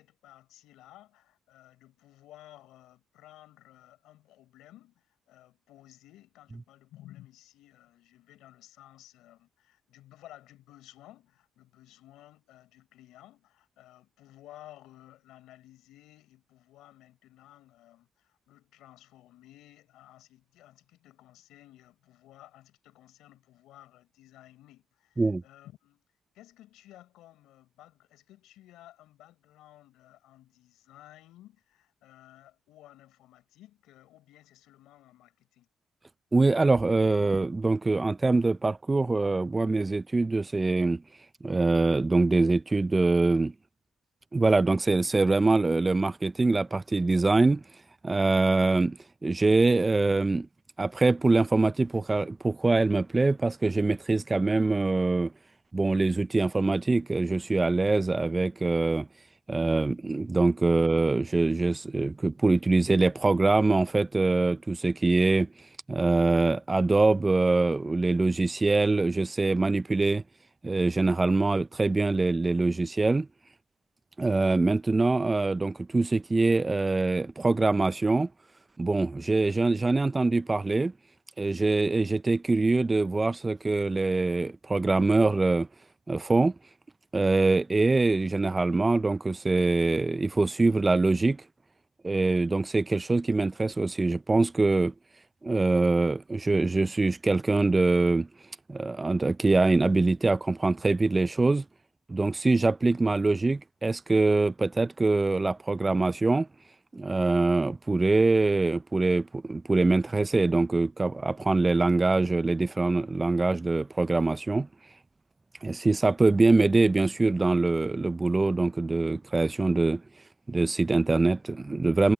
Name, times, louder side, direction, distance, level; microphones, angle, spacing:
voice 1, 0.0-26.0 26.3-35.7, left 14 dB, 90° left, 5.5 m, -55 dB
voice 2, 36.3-41.0 41.4-43.5 44.3-47.6 48.0-50.5 50.8-55.3 55.7-59.1 59.5-65.5 65.9-70.2 70.6-73.3 74.2-78.3 78.8-80.9 81.4-85.7 86.1-86.5 87.1-91.4 92.0-94.9 95.4-98.3 98.7-101.6 102.1-106.5 106.9-114.7 115.6-120.0 120.5-122.1, right 3 dB, 20° right, 0.4 m, -24 dB
cardioid pair, 90°, 0 cm